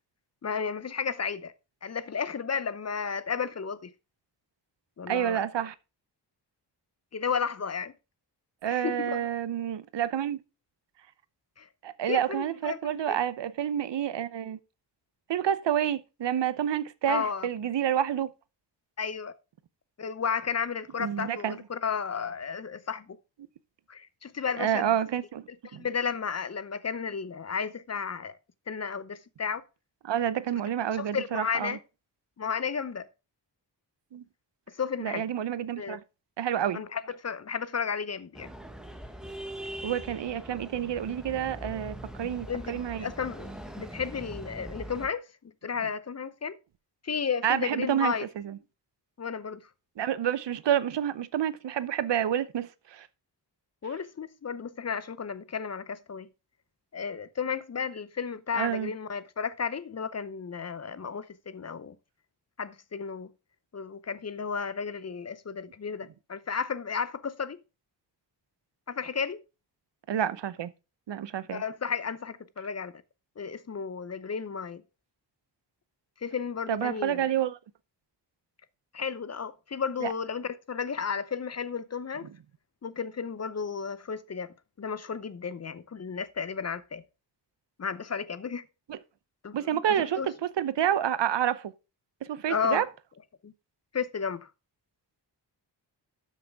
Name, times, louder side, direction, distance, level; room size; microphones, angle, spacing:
voice 1, 0.4-1.5 1.8-3.9 5.0-5.4 7.1-7.9 8.6-9.3 11.6-11.7 12.1-13.2 17.0-17.5 19.0-19.3 20.0-23.2 23.9-24.9 25.7-28.4 28.7-29.6 30.9-31.8 32.4-33.1 34.7-35.3 35.8-36.0 36.7-38.5 42.5-46.6 47.0-48.3 49.2-49.6 53.8-56.3 56.9-62.0 62.6-63.3 63.7-67.6 68.9-69.4 71.5-72.9 73.4-74.8 76.2-77.2 78.9-82.3 82.8-87.0 87.8-88.6 89.4-89.8 90.2-90.3 92.5-92.8 93.4-93.5 93.9-94.5, left 6 dB, 40° left, 0.7 m, -33 dB
voice 2, 5.1-5.7 8.6-10.4 11.8-14.6 15.3-18.3 21.0-21.6 24.6-25.4 25.7-25.9 30.0-31.8 34.1-34.2 35.0-36.0 36.4-36.8 39.8-43.1 47.4-48.6 50.0-53.1 58.5-58.9 70.1-70.7 71.1-71.6 76.7-77.6 80.0-80.1 88.9-89.0 89.5-91.7 92.2-92.8, right 10 dB, 90° right, 0.9 m, -29 dB
sound 1, 38.3-45.1, right 1 dB, ahead, 1.3 m, -42 dB
12.5 x 6.5 x 3.5 m
wide cardioid pair, 155°, 42 cm